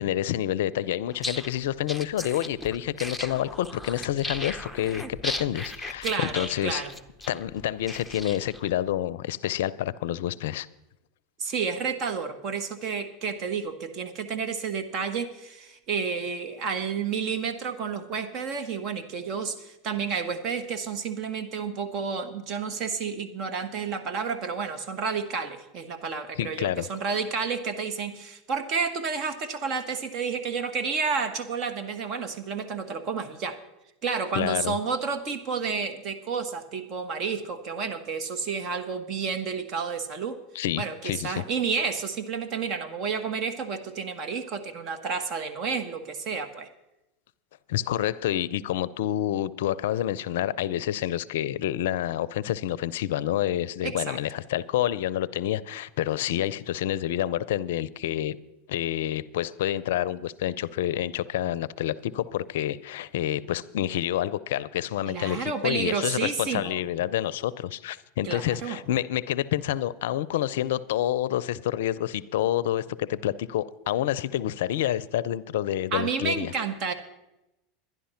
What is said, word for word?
tener ese nivel de detalle. Hay mucha gente que sí se ofende muy feo de, oye, te dije que no tomaba alcohol, ¿por qué me estás dejando esto? ¿Qué, qué pretendes? Claro, Entonces, claro. tam- también se tiene ese cuidado especial para con los huéspedes. Sí, es retador, por eso que, que te digo que tienes que tener ese detalle eh, al milímetro con los huéspedes y bueno, y que ellos también hay huéspedes que son simplemente un poco, yo no sé si ignorantes es la palabra, pero bueno, son radicales, es la palabra, Sí, creo yo, que claro. son radicales que te dicen, ¿por qué tú me dejaste chocolate si te dije que yo no quería chocolate? En vez de, bueno, simplemente no te lo comas y ya. Claro, cuando Claro. son otro tipo de, de cosas, tipo mariscos, que bueno, que eso sí es algo bien delicado de salud, bueno, Sí, sí, sí, quizás, sí. y ni eso, simplemente mira, no me voy a comer esto, pues esto tiene marisco, tiene una traza de nuez, lo que sea, pues. Es correcto, y, y como tú, tú acabas de mencionar, hay veces en los que la ofensa es inofensiva, ¿no? Es de, bueno, me Exacto. dejaste alcohol y yo no lo tenía, pero sí hay situaciones de vida o muerte en el que eh, pues puede entrar un huésped en choque, en choque anafiláctico porque eh, pues ingirió algo que a lo que es sumamente Claro, alérgico y eso es peligrosísimo. responsabilidad de nosotros. Entonces, Claro. me, me quedé pensando, aún conociendo todos estos riesgos y todo esto que te platico, ¿aún así te gustaría estar dentro de, de A la mí me hostelería? encantaría.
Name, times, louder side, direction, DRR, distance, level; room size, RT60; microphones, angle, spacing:
voice 1, 0.0-6.8 7.3-10.7 26.4-26.9 34.3-34.7 40.6-41.4 47.7-58.4 58.7-76.5, left 12 dB, 75° left, 20 dB, 0.4 m, -28 dB
sound 1, 1.1-8.7, left 1 dB, ahead, 0.8 m, -37 dB
voice 2, 6.0-6.9 11.4-33.6 34.0-40.4 40.8-46.7 53.8-54.2 65.1-66.8 68.2-68.8 75.9-76.9, right 5 dB, 50° right, 9 dB, 1.4 m, -30 dB
11.5 x 11.0 x 5.7 m, 0.94 s
hypercardioid pair, 90°, 0 cm